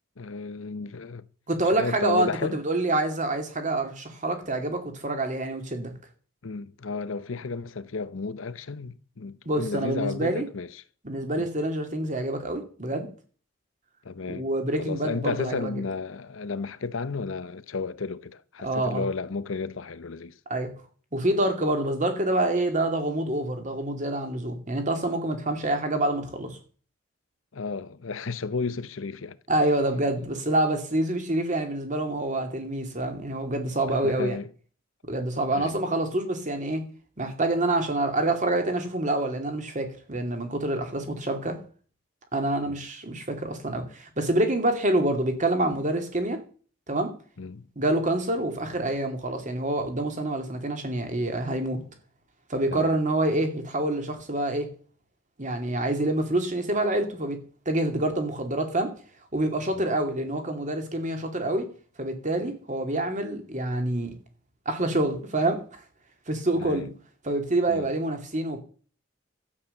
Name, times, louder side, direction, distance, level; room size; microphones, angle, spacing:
voice 1, 0.2-1.2 1.7-2.6 6.4-10.7 11.4-11.5 14.0-14.5 14.8-20.4 27.5-29.4 30.2-30.3 33.9-34.5 35.5-35.8 42.7-42.8 47.4-47.7 52.7-53.0 59.7-59.9 66.6-66.9 67.7-67.9, left 4 dB, 85° left, 0.8 m, -33 dB
voice 2, 1.5-5.9 9.5-10.5 11.0-13.1 14.3-15.7 18.6-19.1 20.5-20.8 21.1-26.6 29.5-34.4 35.0-36.9 37.2-41.6 42.3-46.4 46.9-47.1 47.8-51.8 52.5-54.7 55.4-57.4 57.7-59.0 59.3-61.7 62.0-64.1 64.7-65.8 66.3-66.9 67.2-68.6, right 1 dB, 40° right, 2.5 m, -27 dB
12.5 x 8.9 x 6.6 m
head